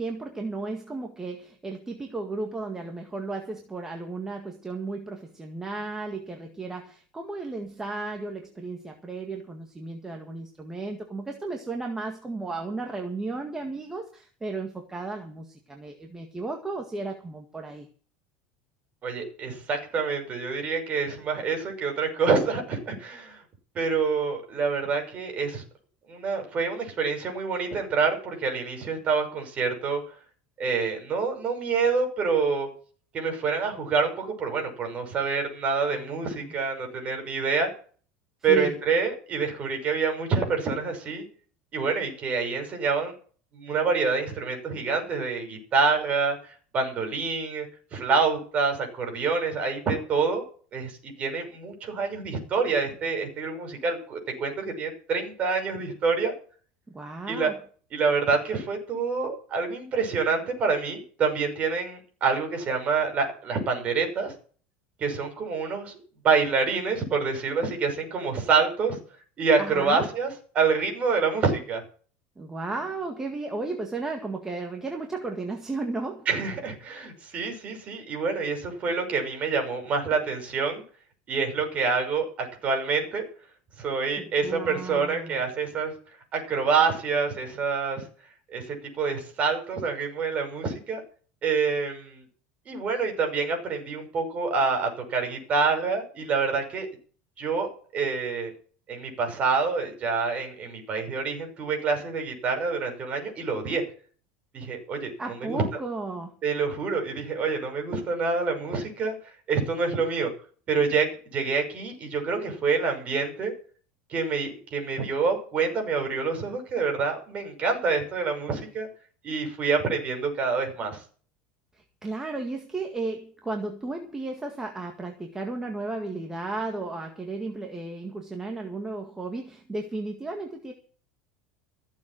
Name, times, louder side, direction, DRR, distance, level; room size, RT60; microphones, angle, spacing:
voice 1, 0.0-17.9 35.9-36.5 38.5-38.7 56.9-57.6 69.6-70.1 72.4-76.3 84.2-85.4 105.2-106.4 121.7-130.7, right 3 dB, 10° right, 3 dB, 1.8 m, -34 dB
voice 2, 19.0-23.4 23.7-25.6 26.1-30.0 30.6-32.7 33.1-37.7 38.4-41.3 41.7-43.1 43.5-46.4 46.7-47.7 47.9-50.4 50.7-56.3 57.3-57.5 57.9-64.3 65.0-66.0 66.2-69.0 69.4-71.8 76.3-80.8 81.3-83.2 83.8-85.9 86.3-88.0 88.5-91.0 91.4-92.2 92.7-96.9 97.4-98.5 98.9-103.8 104.5-105.1 105.4-105.6 106.4-109.2 109.5-110.3 110.7-113.5 114.1-118.9 119.2-121.0, right 4 dB, 30° right, 4 dB, 6.0 m, -27 dB
15.0 x 7.4 x 7.7 m, 0.41 s
cardioid pair, 160°, 5 cm